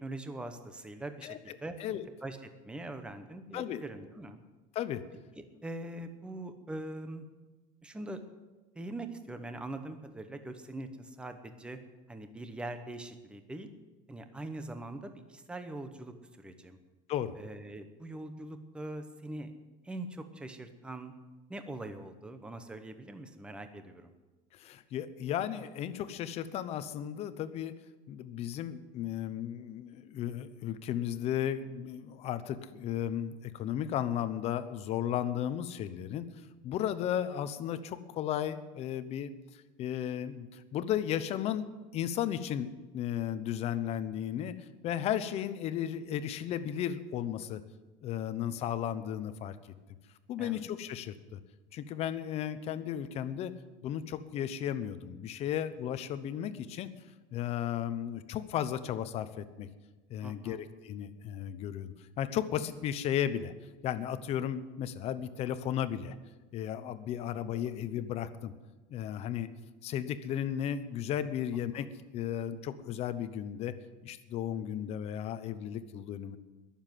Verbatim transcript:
Teknoloji vasıtasıyla bir E e şekilde, eee, evet. baş etmeyi öğrendin Tabii. diyebilirim, değil mi? Tabii. Peki, eee, bu, ımm, şunu da değinmek istiyorum, yani, anladığım kadarıyla göç senin için sadece, hani, bir yer değişikliği değil, hani, aynı zamanda bir kişisel yolculuk süreci. Doğru. Eee, bu yolculukta seni en çok şaşırtan ne olay oldu? Bana söyleyebilir misin? Merak ediyorum. Ya yani, en çok şaşırtan aslında tabii b bizim, emm, ü ülkemizde artık, emm, ekonomik anlamda zorlandığımız şeylerin burada aslında çok kolay, eee, bir, eee, burada yaşamın insan için, eee, düzenlendiğini ve her şeyin eri erişilebilir olması ııı, nın sağlandığını fark ettim. Bu beni Evet. çok şaşırttı. Çünkü ben, eee, kendi ülkemde bunu çok yaşayamıyordum. Bir şeye ulaşabilmek için, emm, çok fazla çaba sarf etmek, eee, Hı hı. gerektiğini, eee, görüyordum. Yani, çok basit bir şeye bile, yani, atıyorum mesela bir telefona bile, eee, a bir arabayı, evi bıraktım. Eee, hani, sevdiklerinle güzel bir Hı hı. yemek, eee, çok özel bir günde, işte, doğum günde veya evlilik yıl dönümü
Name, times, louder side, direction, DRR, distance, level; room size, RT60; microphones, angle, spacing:
voice 1, 0.0-1.7 2.2-4.4 5.3-7.3 7.8-8.2 8.7-11.8 12.1-13.7 14.1-16.8 17.4-19.5 19.8-21.1 21.5-24.1 50.4-50.6 60.2-60.6 67.5-67.7 71.7-71.9, right 2 dB, 5° right, 8 dB, 0.9 m, -42 dB
voice 2, 1.2-2.1 3.5-3.8 4.7-5.0 17.1-17.3 24.5-27.7 28.1-36.3 36.6-39.3 39.8-41.6 41.9-44.6 44.8-47.6 48.0-49.5 50.3-51.4 51.7-53.5 53.8-56.9 57.3-59.7 60.1-63.5 63.8-66.2 66.5-68.5 68.9-69.5 69.8-71.9 72.1-73.7 74.0-76.4, left 10 dB, 35° left, 12 dB, 0.9 m, -34 dB
21.5 x 7.3 x 9.3 m, 1.2 s
cardioid pair, 170°, 17 cm